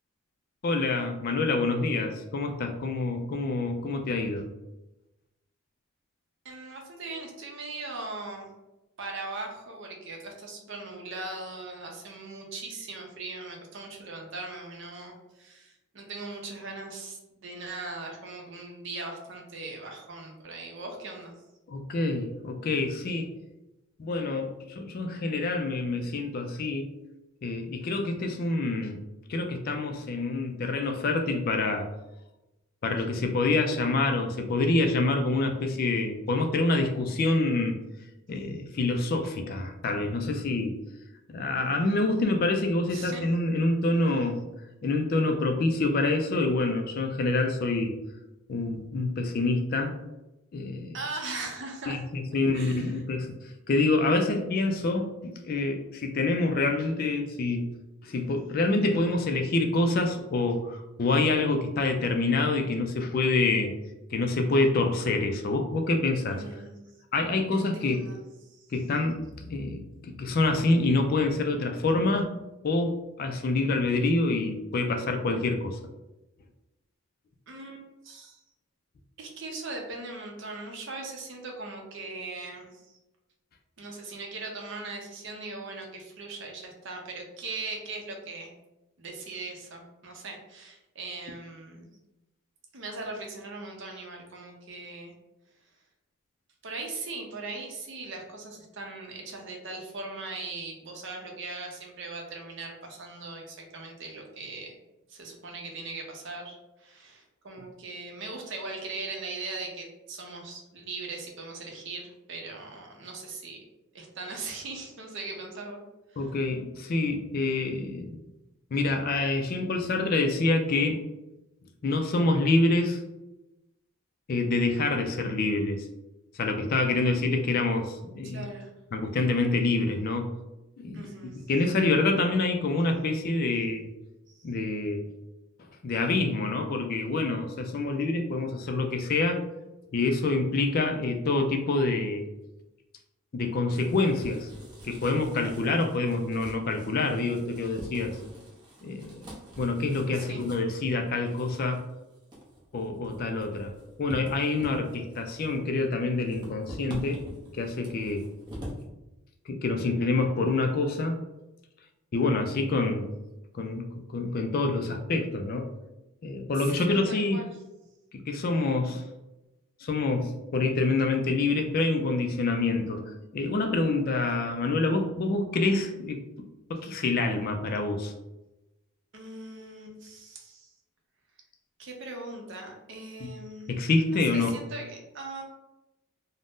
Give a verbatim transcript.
Hola, Manuela, buenos días. ¿Cómo estás? ¿Cómo, cómo, cómo te ha ido? Bien, bastante bien, estoy medio para abajo porque acá está súper nublado, hace muchísimo frío, me costó mucho levantarme porque no, no tengo muchas ganas de nada, es como que un día bastante bajón por ahí. ¿Vos qué onda? Ok, ok, sí. Bueno, yo, yo en general me, me siento así, eh, y creo que este es un, creo que estamos en un terreno fértil para, para lo que se podía llamar o se podría llamar como una especie de, podemos tener una discusión eh, filosófica, tal vez. No sé si a, a mí me gusta y me parece que vos estás en un, en un tono, en un tono propicio para eso, y bueno, yo en general soy un, un pesimista. Eh, Ah, Sí, sí, sí, un pes- que digo, a veces pienso eh, si tenemos realmente, si, si po- realmente podemos elegir cosas o, o hay algo que está determinado y que no se puede, que no se puede torcer eso. ¿Vos, vos qué pensás? mm, Hay, hay cosas que, entiendo. que están, eh, que, que son así y no pueden ser de otra forma, o es un libre albedrío y puede pasar cualquier cosa. Mm, es que eso depende un montón. Yo a veces siento como que, no sé, si no quiero tomar una decisión, digo, bueno, que fluya y ya está, pero ¿qué, qué es lo que decide eso? No sé. Em, Me hace reflexionar un montón igual, como que por ahí sí, por ahí sí, las cosas están hechas de tal forma y vos hagas lo que hagas, siempre va a terminar pasando exactamente lo que se supone que tiene que pasar. Como que me gusta igual creer en la idea de que somos libres y podemos elegir, pero no sé si es tan así, no sé qué pensás vos. Ok, sí. Eh, mira, eh, Jean-Paul Sartre decía que no somos libres eh, de dejar de ser libres. O sea, lo que estaba queriendo decir es que éramos eh, Claro. angustiantemente libres, ¿no? Y, Ujú. y que en esa libertad también hay como una especie de, de, de abismo, ¿no? Porque, bueno, o sea, somos libres, podemos hacer lo que sea, y eso implica eh, todo tipo de, de consecuencias que podemos calcular o podemos no, no calcular. Digo, esto que vos decías. Eh, bueno, ¿qué es lo que hace que Sí. uno decida tal cosa o, o tal otra? Bueno, hay una orquestación, creo, también del inconsciente que hace que, que, que nos inclinemos por una cosa, y bueno, así con, con, con- con todos los aspectos, ¿no? Eh, por lo que yo creo, Sí, tal sí, cual. que, que somos, somos por ahí tremendamente libres, pero hay un condicionamiento. Eh, una pregunta, Manuela, ¿vos, vos, vos crees, eh, qué es el alma para vos? Mm, qué pregunta. Em, no ¿Existe o sé, no? siento que...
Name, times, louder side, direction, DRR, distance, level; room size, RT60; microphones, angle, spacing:
voice 1, 0.6-4.5 21.7-23.3 24.0-26.9 27.4-29.0 29.3-31.9 32.8-37.8 38.3-40.8 41.3-44.4 44.8-47.9 48.5-49.9 50.5-51.0 51.9-53.3 53.7-57.7 58.0-63.7 64.1-66.6 67.1-68.1 68.7-72.3 72.6-75.8 116.2-118.2 118.7-121.0 121.8-123.0 124.3-125.9 126.3-128.4 128.9-130.4 130.8-133.9 134.4-135.1 135.8-139.4 139.9-142.2 143.3-144.5 144.8-148.2 148.8-149.2 149.6-151.8 152.7-153.7 154.0-157.2 157.5-158.3 159.5-161.2 162.1-163.1 163.5-165.7 166.2-167.4 168.1-169.0 169.8-173.0 173.3-176.2 176.7-178.1 183.7-184.5, left 3 dB, 45° left, 5 dB, 0.3 m, -27 dB
voice 2, 6.4-8.5 9.0-21.3 42.9-43.2 50.9-52.0 52.5-52.9 66.3-66.8 67.5-68.2 68.5-68.7 77.5-78.4 79.2-82.9 83.8-88.5 89.0-91.9 92.7-95.1 96.6-104.8 105.1-113.6 113.9-115.8 116.1-116.3 128.2-128.7 130.9-131.4 134.3-134.5 150.1-150.4 166.6-167.5 179.1-180.7 181.8-183.7 184.1-185.4, right 3 dB, 55° right, 1 dB, 0.6 m, -39 dB
sound 1, 143.4-158.8, equal, 20° right, 0.6 m, -45 dB
2.5 x 2.1 x 3.4 m, 0.97 s
head